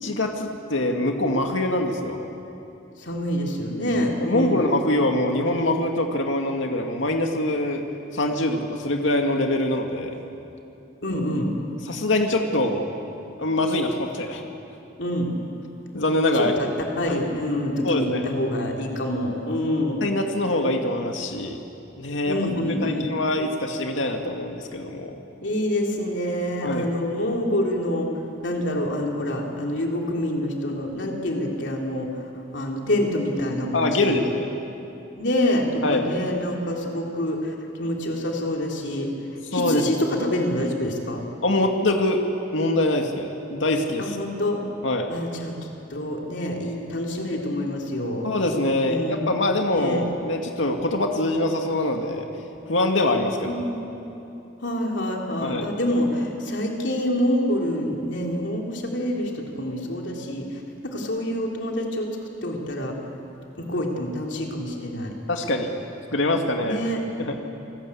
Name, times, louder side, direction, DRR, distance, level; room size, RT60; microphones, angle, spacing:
voice 1, 0.0-2.3 4.2-7.8 8.1-10.2 11.8-12.9 13.4-14.4 15.9-16.6 17.0-17.2 17.8-18.3 20.0-21.6 22.0-22.4 22.8-25.2 26.6-26.9 33.7-34.5 35.8-36.1 39.5-40.1 41.4-42.2 42.5-44.2 44.8-45.1 48.2-52.3 52.7-53.6 55.4-55.7 65.3-65.8 66.1-66.8 67.2-67.4, left 1 dB, 85° left, 3 dB, 2.1 m, -24 dB
voice 2, 3.0-4.6 11.0-11.5 15.0-15.3 16.3-16.4 16.8-20.0 22.3-23.1 25.4-28.1 28.4-32.1 32.5-34.2 35.2-39.1 39.5-41.3 44.0-44.6 45.1-48.3 48.9-49.3 49.7-50.0 53.5-53.9 54.6-62.1 62.4-62.9 63.6-65.1 66.6-67.0, left 1 dB, 65° left, 0 dB, 3.4 m, -26 dB
28.5 x 20.0 x 8.5 m, 2.9 s
head